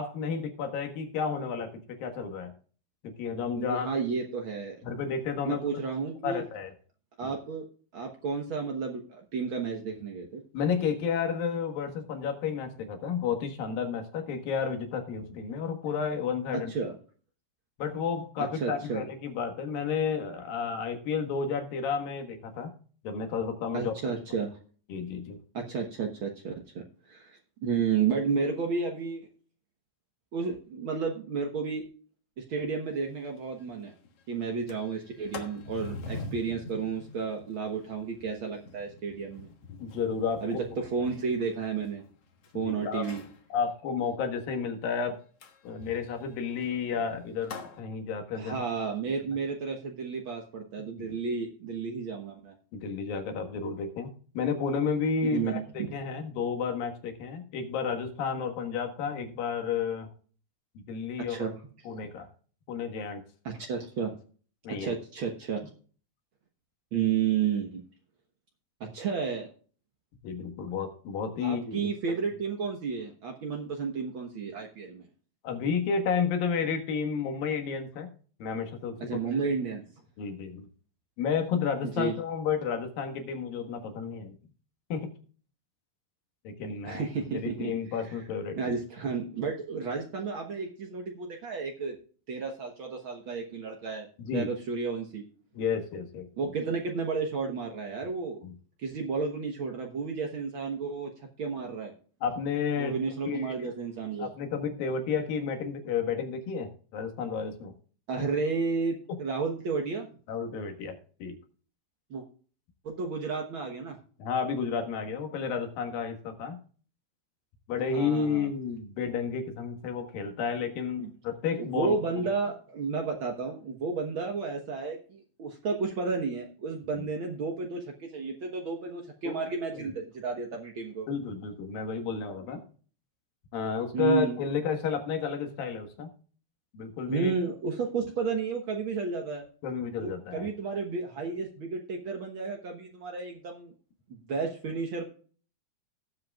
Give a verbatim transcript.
नहीं दिख पाता है कि क्या होने वाला है, पिच पे क्या चल रहा है, क्योंकि हम जहाँ हाँ ये तो है, घर पे देखते हैं तो मैं हमें पूछ रहा हूँ पता कि रहता है। आप आप कौन सा मतलब टीम का मैच देखने गए थे? मैंने केकेआर वर्सेस पंजाब का ही मैच देखा था, बहुत ही शानदार मैच था। केकेआर विजेता थी उस टीम में और पूरा वन साइडेड, अच्छा बट वो काफी अच्छा टाइम अच्छा पहले की बात है। मैंने आईपीएल दो हज़ार तेरह में देखा था जब मैं कलकत्ता में जॉब अच्छा करता अच्छा था। जी जी जी। अच्छा अच्छा अच्छा अच्छा अच्छा हम्म बट मेरे को भी अभी उस मतलब मेरे को भी स्टेडियम में देखने का बहुत मन है कि मैं भी जाऊं स्टेडियम और एक्सपीरियंस करूं, उसका लाभ उठाऊं कि कैसा लगता है स्टेडियम में। जरूर अभी तक तो आपको फोन से ही देखा है मैंने, फोन और आप, टीवी। आपको मौका जैसे ही मिलता है आप, अ, मेरे हिसाब से दिल्ली या इधर कहीं जाकर जहाँ हाँ मेरे मेरे तरफ से दिल्ली पास पड़ता है तो दिल्ली दिल्ली ही जाऊंगा मैं। दिल्ली जाकर आप जरूर देखें। मैंने पुणे में भी मैच हम्म देखे हैं, दो बार मैच देखे हैं, एक बार राजस्थान और पंजाब का, एक बार अ, दिल्ली अच्छा और पुणे का, पुणे जायंट्स अच्छा अच्छा नहीं अच्छा है। अच्छा अच्छा हम्म अच्छा है। जी बिल्कुल, बहुत बहुत ही आपकी फेवरेट टीम कौन सी है? आपकी मनपसंद टीम कौन सी है आईपीएल में? अभी के टाइम पे तो मेरी टीम मुंबई इंडियंस है, मैं हमेशा से उसी अच्छा, को। मुंबई इंडियंस। जी जी जी। मैं खुद जी राजस्थान से हूँ, बट राजस्थान की टीम मुझे उतना पसंद नहीं है लेकिन अ, मेरी टीम पर्सनल फेवरेट है। राजस्थान, बट राजस्थान में आपने एक चीज नोटिस वो देखा है, एक तेरह साल चौदह साल का एक लड़का है जी Vaibhav Suryavanshi, yes yes yes. वो कितने कितने बड़े शॉट मार रहा है यार, वो किसी बॉलर को नहीं छोड़ रहा, भुवी जैसे इंसान को वो छक्के मार रहा है, आपने भुवनेश्वर कुमार कभी जैसे इंसान को। आपने कभी तेवतिया की बैटिंग बैटिंग देखी है राजस्थान रॉयल्स में? अरे राहुल तेवतिया, राहुल तेवतिया जी। वो वो तो गुजरात में आ गया ना। हाँ अभी गुजरात में आ गया, वो पहले राजस्थान का हिस्सा था। बड़े ही हाँ हाँ हाँ बेढंगे किस्म से वो खेलता है, लेकिन प्रत्येक बॉल वो को बंदा, मैं बताता हूँ, वो बंदा वो ऐसा है कि उसका कुछ पता नहीं है, उस बंदे ने दो पे दो छक्के चाहिए थे तो दो पे दो छक्के मार के मैच जिता जिता दिया था अपनी टीम को। बिल्कुल बिल्कुल, मैं वही बोलने वाला था। हाँ, उसका हम्म खेलने का स्टाइल, अपना एक अलग स्टाइल है उसका, बिल्कुल भी हम्म उसका कुछ पता नहीं है, वो कभी भी चल जाता है। कभी भी चल वो जाता है। कभी तुम्हारे हाईएस्ट विकेट टेकर बन जाएगा, कभी तुम्हारा एकदम बेस्ट फिनिशर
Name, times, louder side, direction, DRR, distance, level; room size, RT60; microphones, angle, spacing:
voice 1, 0.0-2.5 3.0-3.9 4.8-5.6 6.2-6.7 7.2-7.3 10.5-16.7 17.8-22.7 23.0-23.9 24.9-25.4 39.8-40.6 42.5-43.0 43.5-45.2 45.6-48.6 51.1-51.2 52.7-60.1 60.9-61.5 61.9-62.3 62.7-63.2 64.6-64.9 70.2-71.9 75.4-78.1 78.4-79.1 80.2-80.7 81.2-84.3 84.9-85.1 86.4-87.0 87.3-88.7 94.2-94.5 95.5-96.5 98.4-98.5 102.2-102.9 103.3-103.7 104.2-107.7 109.1-109.2 110.3-111.4 114.2-116.6 117.7-122.0 129.2-129.3 131.1-132.6 133.5-136.1 136.7-137.3 139.6-140.5, left 6 dB, 75° left, 5 dB, 3.2 m, -31 dB
voice 2, 3.5-4.8 5.4-6.4 7.2-7.7 7.9-10.4 16.7-16.9 18.4-19.0 23.7-24.5 25.5-29.3 30.3-31.9 32.4-33.9 34.3-39.5 40.4-42.0 42.5-43.2 48.3-52.6 55.3-55.9 61.3-61.5 63.4-64.1 64.7-65.6 66.9-67.8 68.8-69.5 71.4-75.1 79.1-79.8 81.8-82.2 86.8-88.2 88.6-92.0 92.3-94.1 94.3-95.2 96.4-98.4 98.8-101.1 101.4-101.9 102.8-104.3 108.1-110.1 112.1-112.2 112.8-114.0 117.9-118.5 121.0-121.1 121.6-131.1 133.9-134.4 137.1-139.4 140.0-143.7 144.3-145.0, right 5 dB, 75° right, 1 dB, 1.1 m, -32 dB
Sliding door, 32.9-33.0 33.4-33.5 33.8-34.1 34.5-42.5 42.9-43.4 45.4-47.8, left 3 dB, 55° left, 1.8 m, -45 dB
18.0 x 7.7 x 2.4 m, 0.42 s
omnidirectional pair, 4.2 m